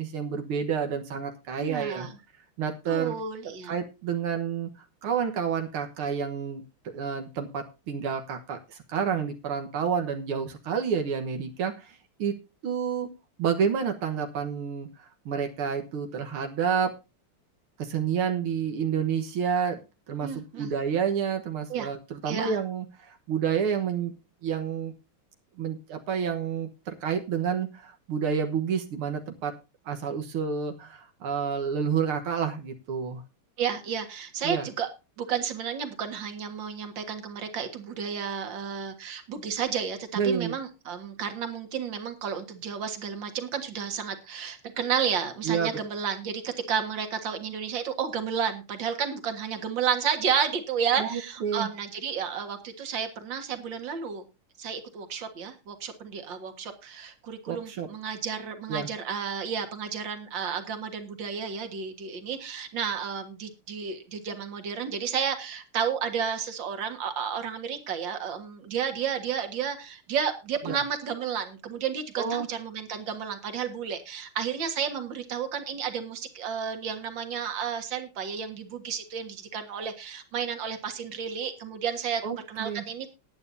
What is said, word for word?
Yang berbeda dan sangat kaya ya. Iya, Nah betul, iya. terkait dengan kawan-kawan Kakak yang, eee, tempat tinggal Kakak sekarang di perantauan dan jauh sekali ya di Amerika, itu bagaimana tanggapan mereka itu terhadap kesenian di Indonesia, Mmm, termasuk mhm. budayanya, termas Iya eee, terutama iya. yang budaya yang men yang men apa, yang terkait dengan budaya Bugis di mana tempat asal usul, eee, leluhur Kakaklah gitu. Iya iya, saya Iya. juga bukan sebenarnya bukan hanya menyampaikan ke mereka itu budaya, eee, Bugis saja ya, tetapi Mhm. memang, mmm, karena mungkin memang kalau untuk Jawa segala macam kan sudah sangat terkenal ya, Iya misalnya bet gamelan. Jadi ketika mereka tahu ini Indonesia itu, "Oh gamelan," padahal kan bukan hanya gamelan saja gitu ya. Mmm, Oke. nah jadi, eee, waktu itu saya pernah saya bulan lalu, saya ikut workshop ya, workshop pendi eee, workshop kurikulum Workshop, mengajar iya. mengajar, eee, iya pengajaran, eee, agama dan budaya ya di di ini. Nah, mmm, di di di zaman modern jadi saya tahu ada seseorang, o o orang Amerika ya, mmm, dia dia dia dia dia dia Iya. pengamat gamelan, kemudian dia juga tahu Oh. cara memainkan gamelan padahal bule. Akhirnya saya memberitahukan ini ada musik, eee, yang namanya, eee, saya lupa ya yang di Bugis itu yang dijadikan oleh mainan oleh Passin Rili, kemudian saya perkenalkan Oke. ini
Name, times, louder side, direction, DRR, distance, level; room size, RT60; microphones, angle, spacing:
voice 1, 0.0-2.1 2.6-3.1 3.5-4.7 5.0-6.6 6.9-12.3 12.6-13.1 13.4-17.0 17.8-19.8 20.1-24.1 24.4-24.9 25.6-29.5 29.9-33.2 34.4-34.7 40.2-40.5 45.5-45.7 51.0-51.7 57.5-57.9 58.7-58.9 70.7-70.8 72.2-72.5 82.2-82.8, right 7 dB, 90° right, 5 dB, 2.2 m, -29 dB
voice 2, 1.6-2.1 2.9-3.7 20.2-20.7 21.7-21.9 22.3-22.6 33.6-34.9 35.2-54.2 54.6-82.2 82.5-83.1, right 7 dB, 60° right, 7 dB, 2.4 m, -32 dB
19.5 x 9.1 x 2.7 m, 0.28 s
omnidirectional pair, 2.3 m